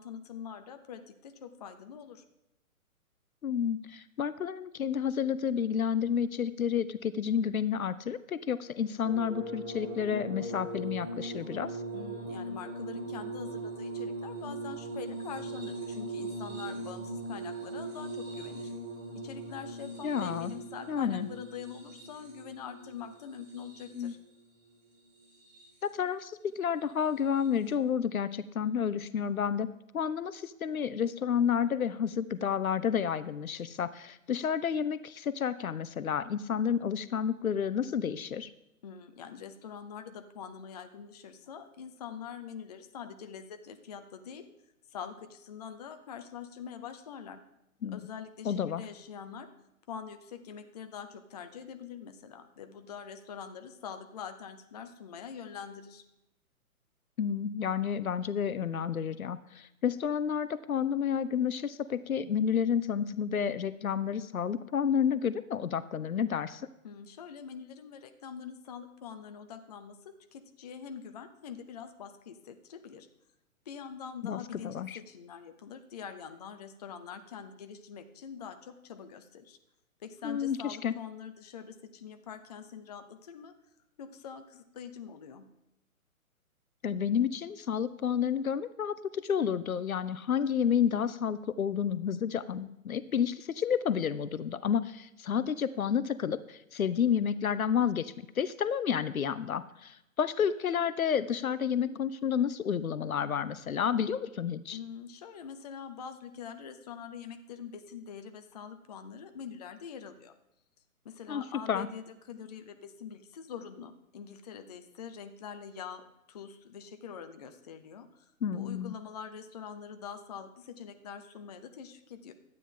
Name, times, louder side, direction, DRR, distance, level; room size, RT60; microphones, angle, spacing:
voice 1, 0.0-2.2 11.9-18.7 19.1-24.2 38.8-44.5 44.9-47.4 47.9-49.5 49.9-56.0 66.8-73.1 73.7-79.6 80.0-83.5 84.0-85.5 104.7-110.3 111.0-118.2 118.5-122.3, left 7 dB, 30° left, 8 dB, 0.5 m, -44 dB
voice 2, 3.4-11.7 20.0-20.5 20.9-21.3 23.9-24.1 25.8-29.7 29.9-38.5 47.8-48.1 48.4-48.8 57.2-66.6 74.2-75.0 80.2-80.9 86.8-104.8 111.3-111.9 118.4-118.9, left 8 dB, 70° left, 15 dB, 0.7 m, -30 dB
sound 1, 8.6-14.1, right 1 dB, 50° right, 4.1 m, -59 dB
sound 2, 9.0-24.3 25.1-25.9 27.3-27.4, right 2 dB, 30° right, 2.7 m, -40 dB
12.0 x 9.1 x 3.8 m, 0.87 s
figure-of-eight pair, 130°, 43 cm